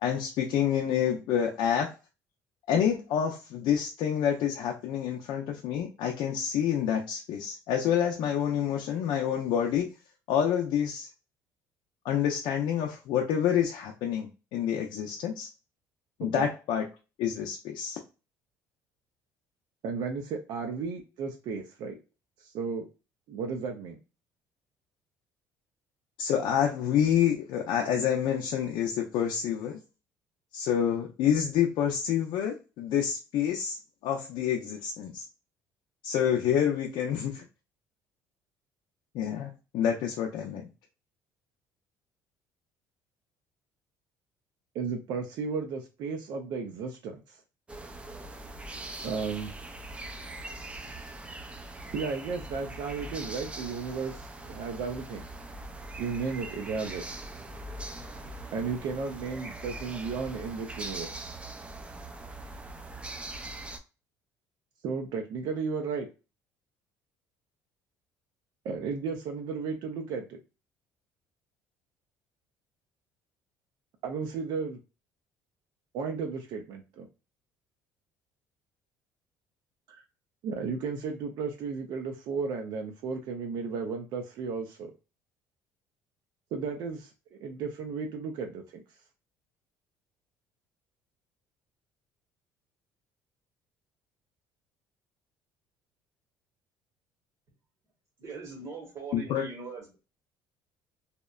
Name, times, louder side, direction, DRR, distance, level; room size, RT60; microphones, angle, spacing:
voice 1, 0.0-1.9 2.7-9.9 10.3-11.1 12.0-15.5 16.2-16.9 17.2-18.0 26.2-29.8 30.5-35.2 36.0-37.4 39.1-40.7 99.1-99.4, left 9 dB, 70° left, 1 dB, 0.4 m, -28 dB
voice 2, 19.8-22.0 22.4-22.9 23.3-24.0 44.7-47.4 49.0-49.5 51.9-55.2 56.0-57.0 58.5-61.1 64.8-66.1 68.6-70.4 74.0-74.8 75.9-77.1 79.9-80.0 80.4-84.9 86.5-87.1 87.4-88.8, right 5 dB, 65° right, 3 dB, 0.5 m, -34 dB
sound 1, 47.7-63.8, right 2 dB, 15° right, 0.4 m, -42 dB
voice 3, 98.2-100.0, right 3 dB, 50° right, 0 dB, 0.9 m, -41 dB
2.8 x 2.1 x 2.3 m, 0.31 s
cardioid pair, 100°, 8 cm